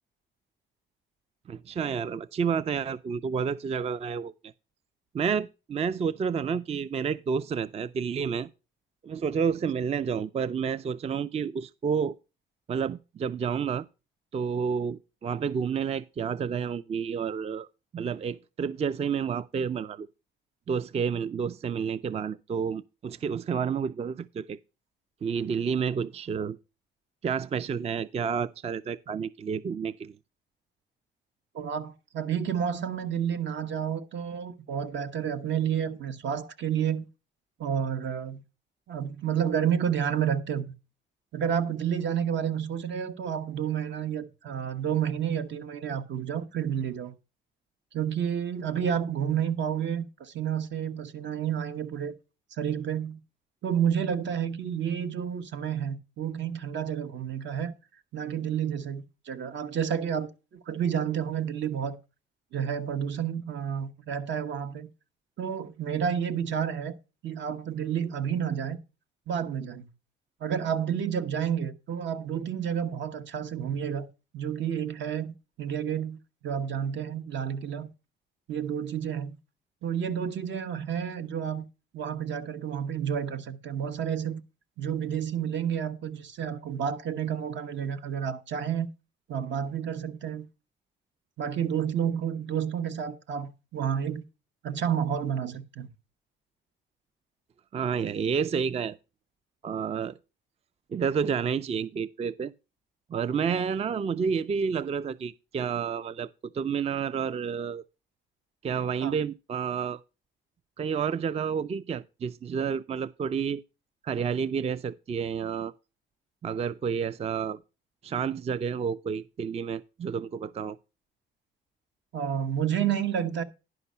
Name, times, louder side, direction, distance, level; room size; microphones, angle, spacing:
voice 1, 1.5-4.5 5.1-8.5 9.0-12.1 12.7-13.9 14.3-17.7 17.9-20.1 20.7-24.6 25.2-26.6 27.2-30.2 97.7-99.0 99.6-100.2 100.9-102.5 103.1-106.3 106.5-107.8 108.6-110.0 110.8-113.6 114.0-115.7 116.4-117.6 118.0-120.8, right 6 dB, 30° right, 0.4 m, -30 dB
voice 2, 31.5-37.0 37.6-38.4 38.9-40.6 41.3-47.1 47.9-52.1 52.6-53.2 53.6-57.7 58.1-60.3 60.7-62.0 62.5-64.9 65.4-66.9 67.2-68.8 69.3-69.9 70.4-74.1 74.3-75.3 75.6-76.2 76.4-77.9 78.5-79.4 79.8-81.6 81.9-84.4 84.8-88.9 89.3-90.4 91.4-94.2 94.6-95.9 109.0-109.1 122.1-123.4, right 8 dB, 65° right, 1.2 m, -30 dB
11.0 x 5.4 x 5.5 m
cardioid pair, 90°, 20 cm